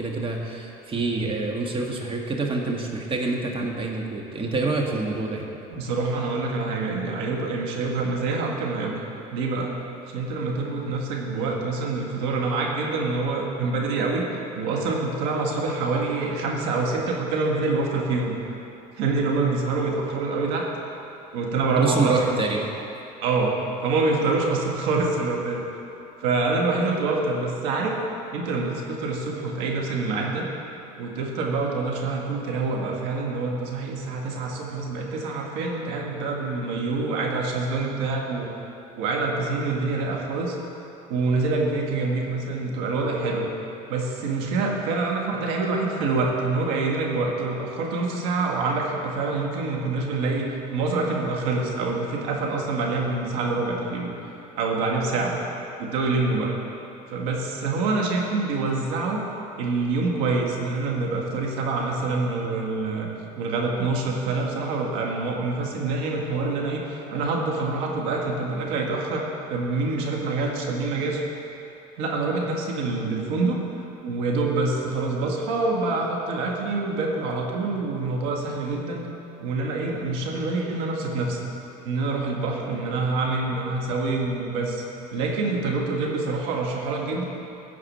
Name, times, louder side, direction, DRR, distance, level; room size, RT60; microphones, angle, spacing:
voice 1, 0.0-5.5 21.8-22.7, right 3 dB, 30° right, 0 dB, 1.8 m, -27 dB
voice 2, 5.7-9.0 9.3-9.8 10.1-14.3 14.6-18.3 19.0-20.7 21.3-22.4 23.2-23.5 23.8-25.6 26.2-28.0 28.3-30.5 31.0-38.5 39.0-40.6 41.1-43.5 43.9-54.1 54.6-55.4 55.8-56.5 57.1-59.2 59.6-63.1 63.4-69.2 69.5-71.2 72.0-79.0 79.4-81.5 81.8-84.8 85.1-87.2, right 3 dB, 85° right, 0 dB, 1.8 m, -26 dB
13.5 x 4.9 x 8.5 m, 3.0 s
supercardioid pair, 100°, 17 cm